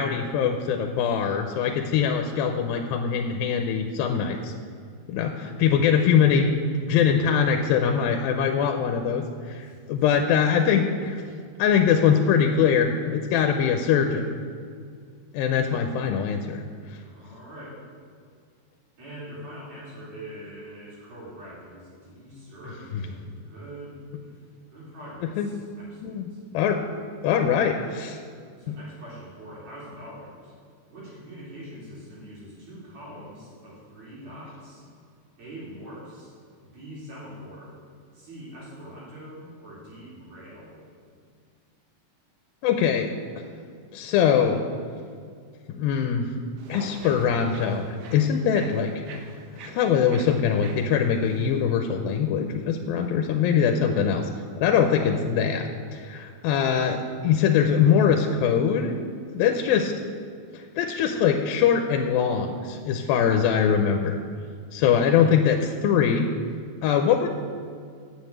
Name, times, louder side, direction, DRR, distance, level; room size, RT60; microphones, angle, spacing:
voice 1, 0.0-4.5 5.1-6.6 6.9-11.2 11.6-14.3 15.3-16.6 16.9-17.0 22.9-23.0 25.4-25.5 26.0-26.3 26.5-26.8 27.2-28.2 28.7-28.8 42.6-43.1 43.9-44.6 45.8-46.3 46.7-49.0 49.6-54.3 54.6-59.0 59.3-59.9 60.5-64.2 64.7-66.3 66.8-67.3, left 7 dB, 90° left, 5 dB, 2.4 m, -22 dB
voice 2, 7.5-8.3 9.6-9.8 17.0-17.8 19.0-24.0 24.7-26.2 28.6-30.5 30.9-34.8 35.4-36.3 36.6-37.8 38.1-40.9 59.5-59.6, equal, 50° right, -7 dB, 4.5 m, -43 dB
Bear Desert walk, 46.6-51.7, right 4 dB, 75° right, 2.5 m, -45 dB
9.3 x 7.1 x 7.9 m, 2.2 s
omnidirectional pair, 4.2 m